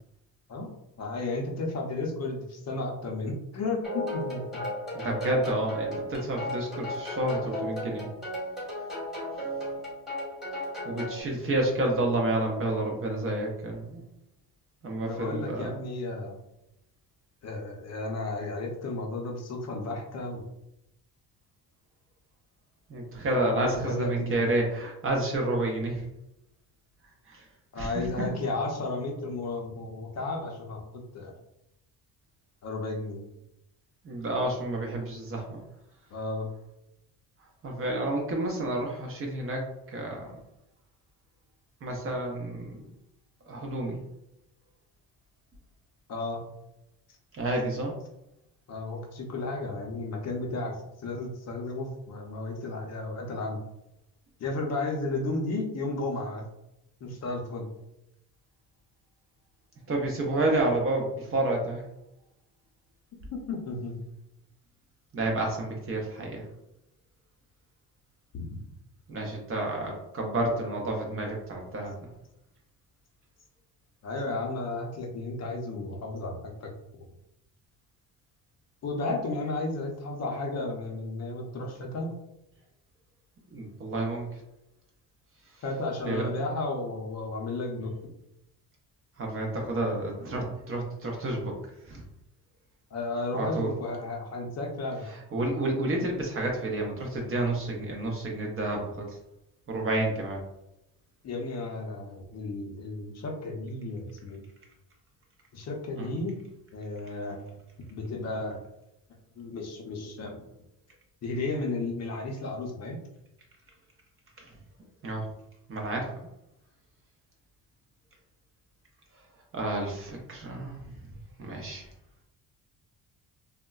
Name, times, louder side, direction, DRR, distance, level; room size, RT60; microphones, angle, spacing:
voice 1, 1.0-4.6 15.0-16.3 17.4-20.4 23.3-24.4 27.7-31.3 32.6-33.2 36.1-36.5 46.1-46.4 48.7-50.8 51.0-53.6 54.4-56.4 57.0-57.7 63.3-64.0 68.3-68.4 74.0-76.7 78.8-82.1 85.6-88.0 92.9-95.1 101.2-104.4 105.5-106.3 106.7-107.4 107.9-108.6 109.4-110.3 111.2-113.0, left 2 dB, 40° left, 1 dB, 0.6 m, -33 dB
sound 1, 3.8-11.2, equal, ahead, 1.3 m, -35 dB
voice 2, 4.9-8.1 10.8-14.0 14.8-15.7 22.9-26.0 27.3-27.4 27.8-28.1 34.0-35.6 37.6-40.3 41.8-42.8 43.5-44.0 47.3-47.9 59.9-61.8 65.1-66.4 69.1-71.9 83.5-84.3 86.1-86.2 89.2-91.5 91.9-92.0 93.3-93.7 95.3-99.2 99.7-100.4 106.0-106.1 114.4-114.5 115.0-115.2 115.7-116.1 119.5-120.8 121.4-121.9, right 1 dB, 30° right, 0 dB, 0.6 m, -30 dB
3.5 x 2.1 x 2.3 m, 0.86 s
cardioid pair, 135°, 41 cm